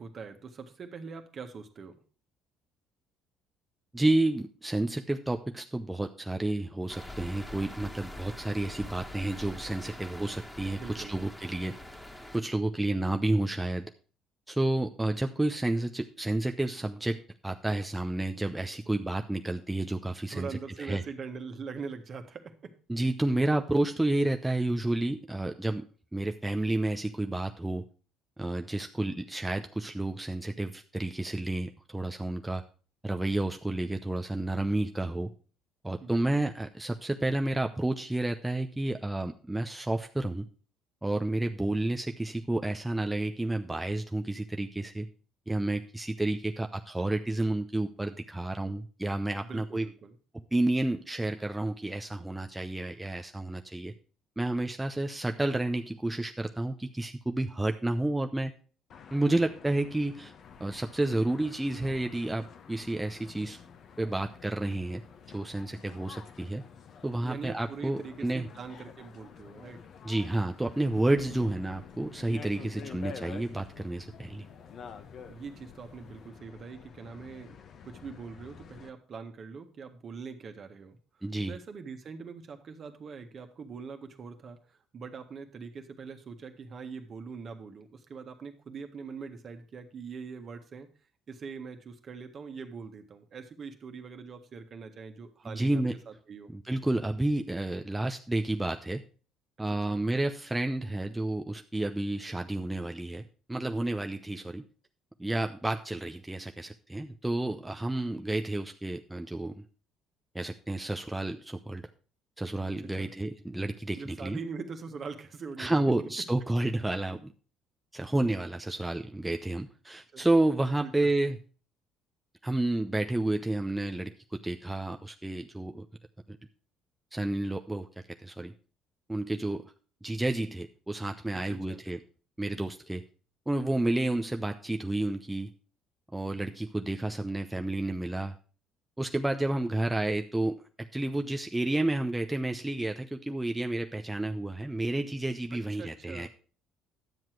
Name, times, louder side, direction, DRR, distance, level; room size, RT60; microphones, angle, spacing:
voice 1, 0.0-2.0 10.8-11.2 20.3-22.8 36.0-36.4 49.4-50.2 67.2-69.8 72.6-73.0 75.3-77.5 77.8-81.0 81.5-90.9 91.3-96.5 99.9-100.0 113.0-113.1 114.0-115.8 120.1-120.3 120.8-121.1 131.3-131.8 145.5-146.3, right 5 dB, 50° right, 6 dB, 1.6 m, -43 dB
voice 2, 3.9-11.8 12.3-13.9 14.5-20.5 20.8-21.0 22.9-25.9 26.1-27.8 28.4-32.6 33.0-35.3 35.8-40.5 41.0-45.1 45.5-49.9 50.3-53.9 54.4-58.5 59.1-60.3 60.6-63.6 64.0-65.0 65.3-66.6 67.0-68.5 70.0-74.5 81.2-81.6 95.5-96.0 96.5-99.0 99.6-104.6 105.2-109.7 110.3-111.9 112.4-114.4 115.6-117.3 117.9-121.4 122.4-124.1 124.4-125.9 126.3-126.4 127.1-127.9 128.2-128.5 129.1-129.7 130.0-132.0 132.4-133.0 133.5-135.5 136.1-138.3 139.0-146.3, right 2 dB, 10° right, 4 dB, 0.8 m, -30 dB
sound 1, 6.9-12.4, left 1 dB, 10° left, 1.8 m, -44 dB
sound 2, 58.9-78.9, left 6 dB, 55° left, 1.1 m, -49 dB
Singapore thunderstorm (binaural), 60.4-62.8 63.1-63.9 64.2-65.2 65.6-66.4 66.7-67.5 67.8-68.3 68.8-68.9 69.4-76.3, left 6 dB, 75° left, 1.7 m, -54 dB
11.0 x 7.5 x 4.7 m, 0.39 s
hypercardioid pair, 60°, 0 cm